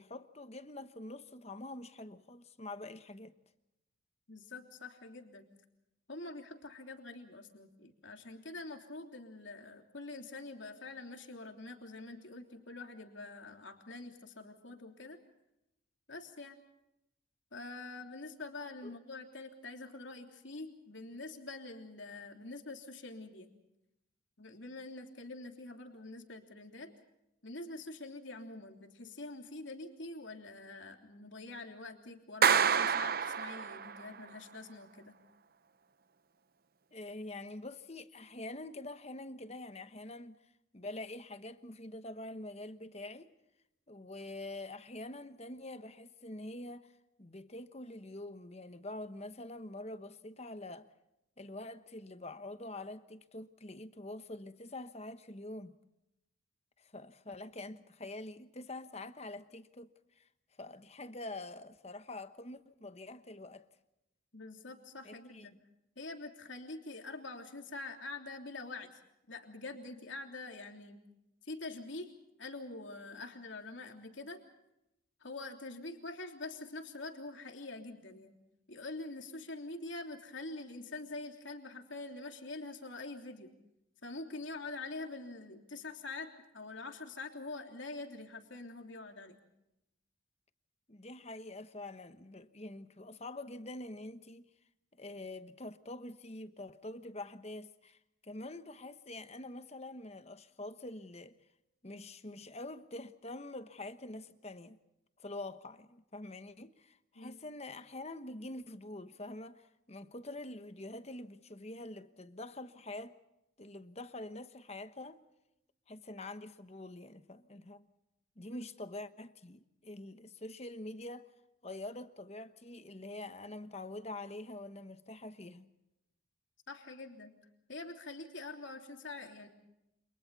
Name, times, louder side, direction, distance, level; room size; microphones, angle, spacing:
voice 1, 0.0-3.3 18.8-18.9 36.9-40.4 40.7-43.3 43.9-46.9 47.2-50.9 51.4-55.8 56.8-59.9 60.2-60.3 60.6-63.7 65.0-65.6 90.9-94.5 95.0-101.3 101.8-104.8 105.2-113.2 113.6-115.2 115.9-117.9 118.4-121.3 121.6-125.7, left 2 dB, 30° left, 1.1 m, -45 dB
voice 2, 4.3-5.5 6.1-15.2 16.1-16.6 17.5-23.5 24.4-26.9 27.4-35.1 64.3-65.5 66.0-68.9 69.3-71.0 71.4-72.1 72.4-74.4 75.2-78.3 78.7-83.5 84.0-89.4 107.1-107.4 118.4-118.6 126.7-127.3 127.7-129.5, left 2 dB, 65° left, 3.2 m, -45 dB
Clapping, 32.4-34.1, right 7 dB, 45° right, 0.7 m, -28 dB
30.0 x 27.0 x 4.1 m
head